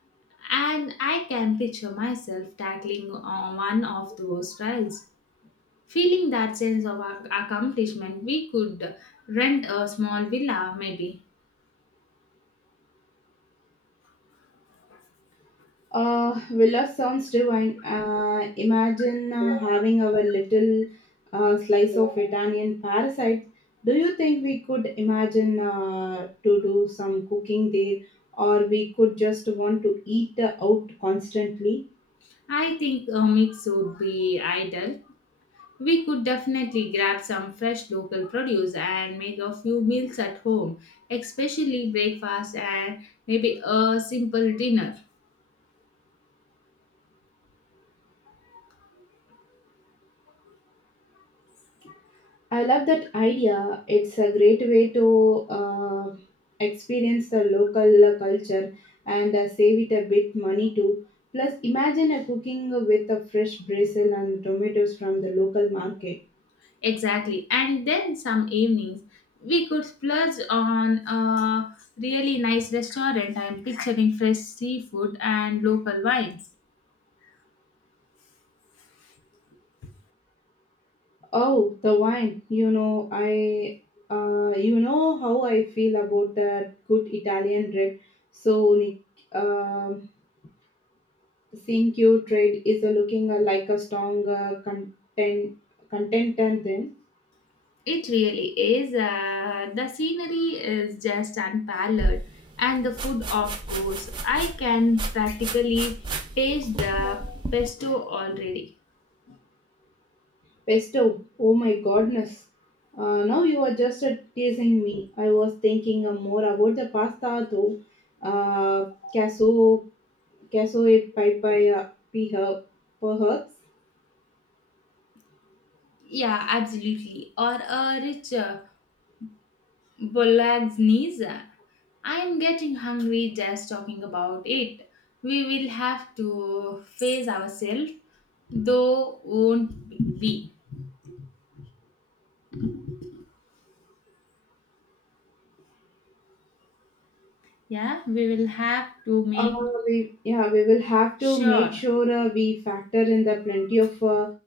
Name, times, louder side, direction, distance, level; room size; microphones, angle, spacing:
voice 1, 0.4-5.0 5.9-11.2 32.5-35.0 35.6-40.8 41.1-43.0 43.3-45.0 48.5-48.6 66.8-69.0 69.4-71.7 72.0-76.4 97.9-102.2 102.6-106.0 106.4-108.7 119.0-119.1 126.1-128.6 130.0-131.4 132.0-134.7 135.2-137.9 138.5-140.4 140.7-141.3 142.5-143.2 147.7-149.5 151.2-151.8, left 4 dB, 80° left, 0.4 m, -25 dB
voice 2, 15.9-20.9 21.3-23.4 23.8-28.0 28.4-31.8 52.5-56.2 56.6-58.7 59.1-61.0 61.3-66.1 81.3-83.7 84.1-87.9 88.4-88.9 89.3-90.0 91.7-94.9 95.2-95.5 95.9-96.9 110.7-112.4 112.9-117.8 118.2-118.9 119.1-119.8 120.5-121.8 122.1-122.6 123.0-123.4 149.3-154.3, left 1 dB, 30° left, 0.5 m, -22 dB
sound 1, 102.0-107.7, right 2 dB, 25° right, 0.3 m, -32 dB
4.4 x 3.1 x 2.3 m
head